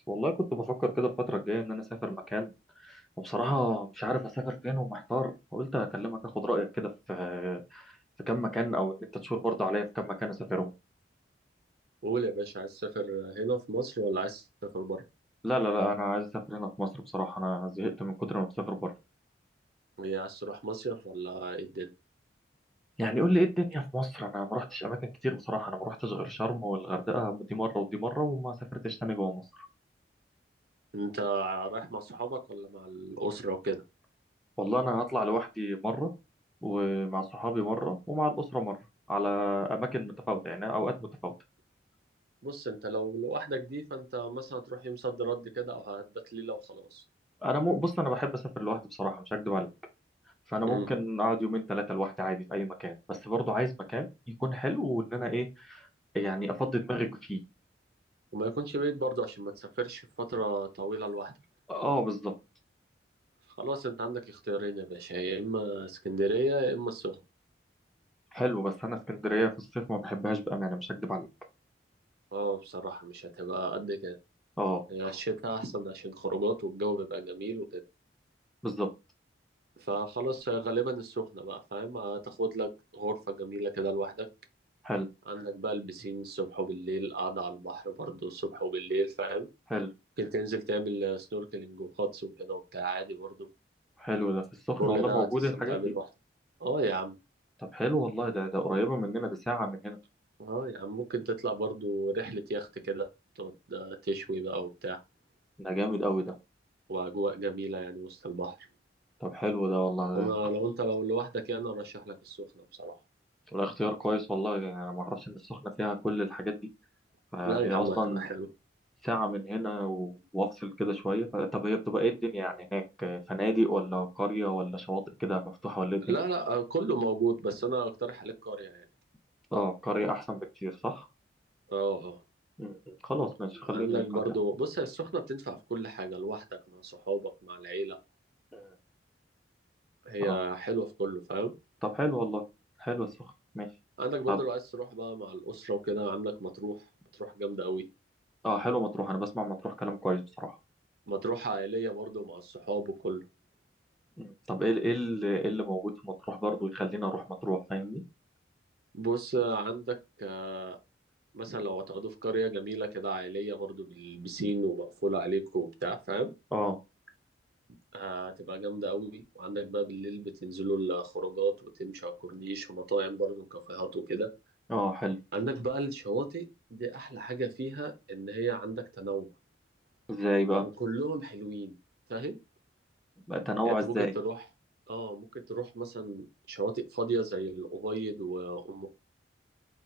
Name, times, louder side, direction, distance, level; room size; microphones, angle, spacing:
voice 1, 0.1-2.5 2.8-7.9 8.3-10.7 15.4-18.9 23.0-29.4 34.6-36.1 36.6-38.8 39.1-40.9 41.2-41.3 47.4-49.7 50.5-55.9 56.1-57.4 61.7-62.3 68.3-71.3 74.6-74.8 78.6-78.9 84.8-85.1 89.7-89.9 94.0-94.4 94.7-95.9 97.6-100.0 105.6-106.3 109.2-110.3 113.5-116.5 117.3-118.2 119.0-126.2 129.5-131.1 132.6-134.0 138.5-138.7 140.2-140.4 141.8-142.4 142.8-143.1 143.5-143.7 144.3-144.4 148.4-150.6 154.2-158.0 166.5-166.8 174.7-175.2 180.1-180.6 183.3-184.1, equal, ahead, 0.7 m, -31 dB
voice 2, 12.0-14.4 14.7-15.0 20.0-21.9 30.9-33.8 42.4-47.0 50.6-50.9 58.3-61.3 63.6-67.1 72.3-74.2 74.9-77.8 79.8-84.3 85.3-89.5 90.2-93.5 94.8-95.3 95.5-96.1 96.6-97.1 100.4-103.1 103.4-105.0 106.9-108.6 110.1-113.0 117.4-118.5 126.0-128.9 131.7-132.2 133.7-138.0 140.0-141.5 144.0-146.7 147.1-147.8 151.1-153.2 158.9-160.8 161.3-166.3 167.9-174.3 175.3-176.4 176.7-179.3 180.6-181.8 182.1-182.4 183.6-184.4 184.9-188.9, right 3 dB, 60° right, 0.7 m, -33 dB
4.3 x 2.5 x 3.7 m
head